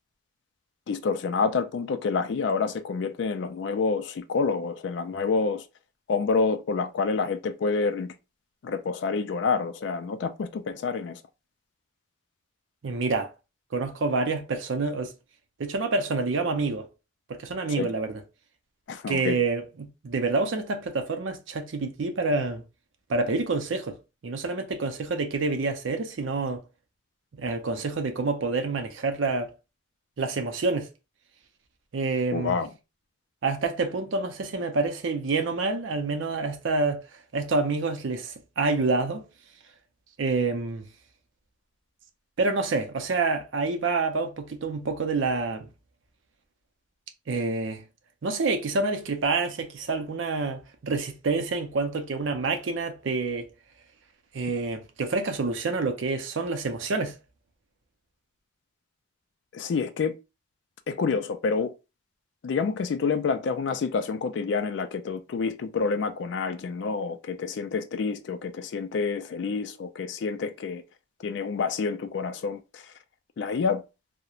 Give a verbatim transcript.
distorsionada a tal punto que las I A ahora se convierten en los nuevos psicólogos, en los nuevos hombros por los cuales la gente puede reposar y llorar. O sea, ¿no te has puesto a pensar en eso? Y mira, conozco varias personas, os- de hecho no personas, digamos amigos, porque son amigos, Sí, la verdad, ok, que de verdad usan estas plataformas ChatGPT para, para pedir consejos. Y no solamente consejos de qué debería hacer, sino eh, consejos de cómo poder manejar la- las emociones. Em, wow. Hasta este punto no sé si me parece bien o mal, al menos a, esta- a estos amigos les ha ayudado. Em, pero no sé, o sea, ahí va, va un poquito, un poco de la, eh, no sé, quizá una discrepancia, quizá alguna resistencia en cuanto a que una máquina te, eh, te ofrezca solución a lo que son las emociones. Sí, es que es curioso, pero digamos que si tú le planteas una situación cotidiana en la que tú tuviste un problema con alguien, ¿no? O que te sientes triste, o que te sientes feliz, o que sientes que tienes un vacío en tu corazón, la I A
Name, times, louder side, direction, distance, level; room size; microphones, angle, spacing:
voice 1, 0.9-5.7 6.1-8.2 8.6-11.2 17.8-17.9 18.9-19.4 32.3-32.7 59.5-60.1 60.9-61.7 62.4-70.8 71.2-72.9 73.4-73.8, left 5 dB, 60° left, 0.3 m, -28 dB
voice 2, 12.8-13.3 13.7-15.1 15.6-16.9 17.3-18.2 19.1-22.6 23.1-24.0 24.2-26.6 27.3-29.5 30.2-30.9 31.9-32.6 33.4-37.1 37.3-39.2 40.2-40.9 42.4-45.7 47.3-47.8 48.2-53.5 54.3-57.2, right 3 dB, 70° right, 0.5 m, -27 dB
2.4 x 2.1 x 2.8 m
head